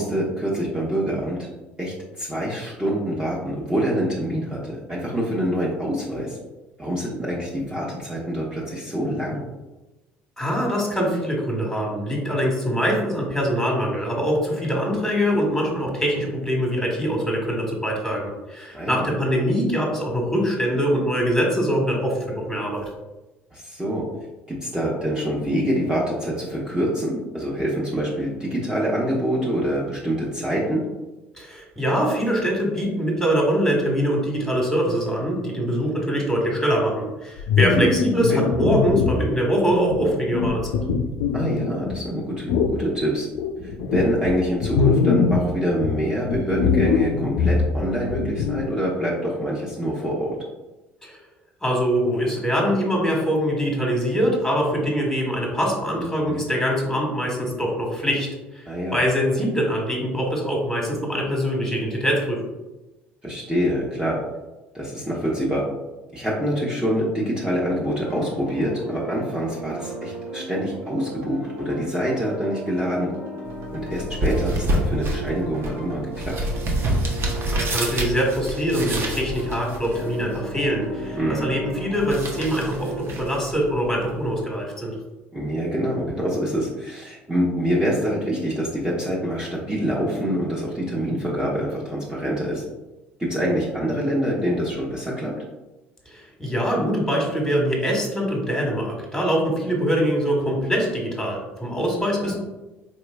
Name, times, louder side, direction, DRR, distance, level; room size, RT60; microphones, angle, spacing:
voice 1, 0.0-1.5 1.8-6.4 6.8-9.4 18.7-19.1 23.5-24.0 24.5-30.8 37.7-37.9 38.3-38.4 41.3-43.3 43.6-50.4 56.2-56.4 58.7-59.0 63.2-64.2 64.7-65.6 66.1-73.1 73.7-76.3 81.1-81.5 85.3-92.6 93.2-95.3 102.2-102.3, equal, 10° right, -6 dB, 0.9 m, -25 dB
voice 2, 10.4-22.9 31.3-40.8 51.0-51.2 51.6-58.6 58.9-62.4 77.5-84.9 96.0-102.3, equal, 5° left, -1 dB, 1.4 m, -23 dB
sound 1, 37.4-39.3 39.9-42.0 42.5-42.8 43.4-45.5 45.8-48.7, left 5 dB, 75° left, 0.3 m, -22 dB
Little-village, 68.0-83.0, right 1 dB, 70° right, 1.0 m, -36 dB
sound 2, 73.4-84.4, right 1 dB, 40° right, 0.7 m, -29 dB
4.1 x 2.9 x 2.3 m, 1.1 s
hypercardioid pair, 65°, 6 cm